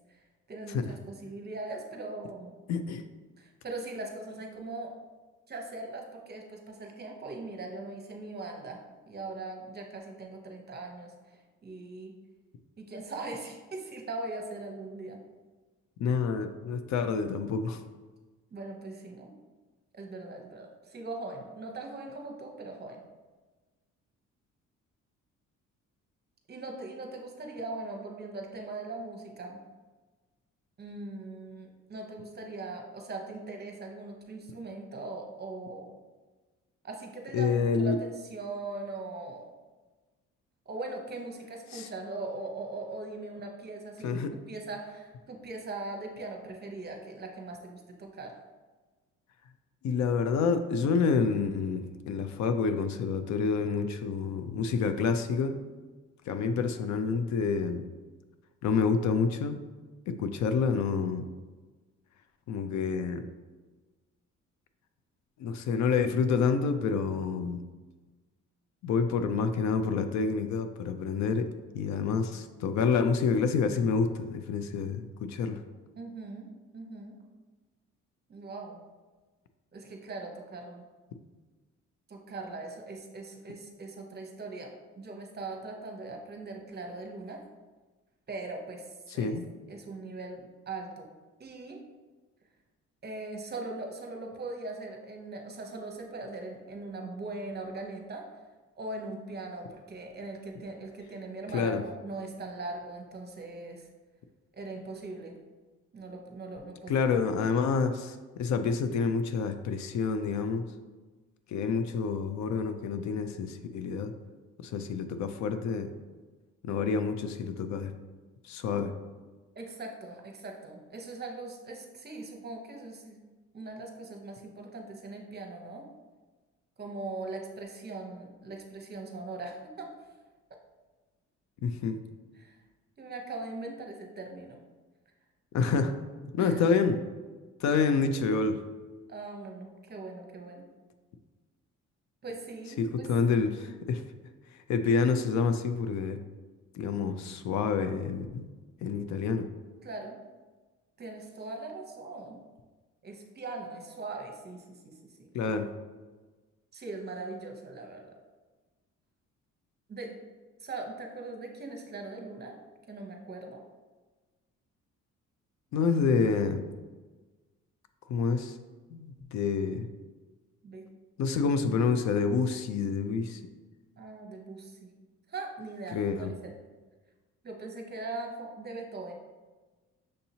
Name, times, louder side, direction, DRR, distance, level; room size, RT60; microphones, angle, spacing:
voice 1, 0.1-2.5 3.4-4.9 5.5-8.8 9.1-11.1 11.6-12.1 12.8-15.2 18.5-19.3 19.9-23.0 26.5-29.6 30.8-35.9 36.8-39.5 40.7-44.2 44.5-48.4 76.0-76.5 76.7-77.2 78.3-78.8 79.7-80.8 82.1-87.4 88.3-88.9 89.1-89.3 89.7-91.1 91.4-91.8 93.0-98.3 98.8-103.9 104.5-105.3 105.9-107.1 119.5-123.2 123.5-125.9 126.8-129.9 132.4-132.5 133.0-134.6 136.4-136.6 139.1-140.6 142.2-143.1 149.8-150.2 151.0-152.4 153.0-154.9 155.2-155.3 156.7-158.1 159.9-160.2 160.6-162.6 162.9-163.6 170.6-170.9 174.0-174.9 175.3-176.5 177.4-179.1, right 2 dB, 35° right, 2 dB, 0.8 m, -40 dB
voice 2, 2.7-3.0 16.0-17.8 37.3-38.0 41.7-41.9 44.0-44.3 49.8-55.6 56.3-57.9 58.6-59.6 60.1-61.3 62.5-63.3 65.4-67.6 68.8-71.5 71.7-75.6 89.2-89.4 101.5-101.8 106.9-110.6 111.5-114.1 114.6-115.9 116.6-117.9 118.4-118.9 131.6-132.0 135.5-135.9 136.3-137.0 137.6-138.6 142.8-144.0 144.7-146.2 146.7-148.4 148.8-149.5 155.3-155.7 165.7-166.6 168.1-168.5 168.9-169.9 171.2-173.4 175.9-176.3, left 5 dB, 65° left, 9 dB, 0.4 m, -28 dB
6.4 x 2.7 x 2.8 m, 1.3 s
cardioid pair, 90°, 30 cm